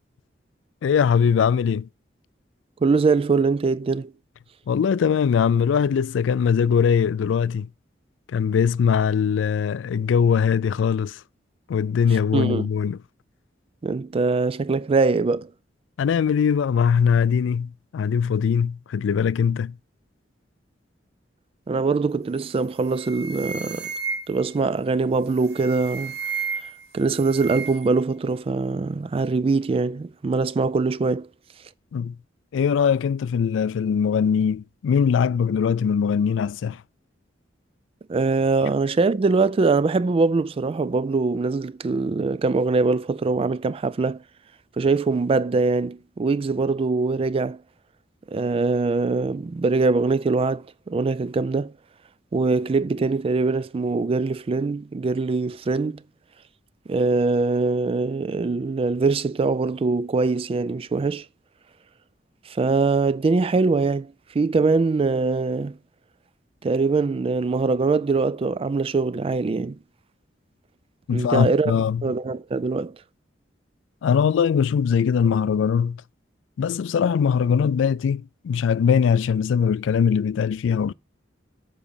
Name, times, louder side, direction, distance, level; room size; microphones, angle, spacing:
voice 1, 0.8-1.9 4.7-7.7 8.3-11.2 11.7-13.0 16.0-19.7 31.9-32.1 32.5-36.8 71.1-72.0 74.0-76.0 76.6-80.9, left 7 dB, 85° left, 0.3 m, -21 dB
voice 2, 2.8-4.1 12.3-12.7 13.8-15.5 21.7-23.9 24.3-26.2 26.9-31.3 38.1-44.2 44.8-47.6 48.3-51.7 52.3-56.0 56.9-61.3 62.5-65.8 66.6-69.8 71.1-71.7 72.0-73.0, right 4 dB, 30° right, 0.3 m, -23 dB
sound 1, 22.4-22.6 22.9-24.5 25.4-26.8 27.1-27.9, right 5 dB, 60° right, 1.3 m, -33 dB
7.1 x 4.8 x 5.5 m
head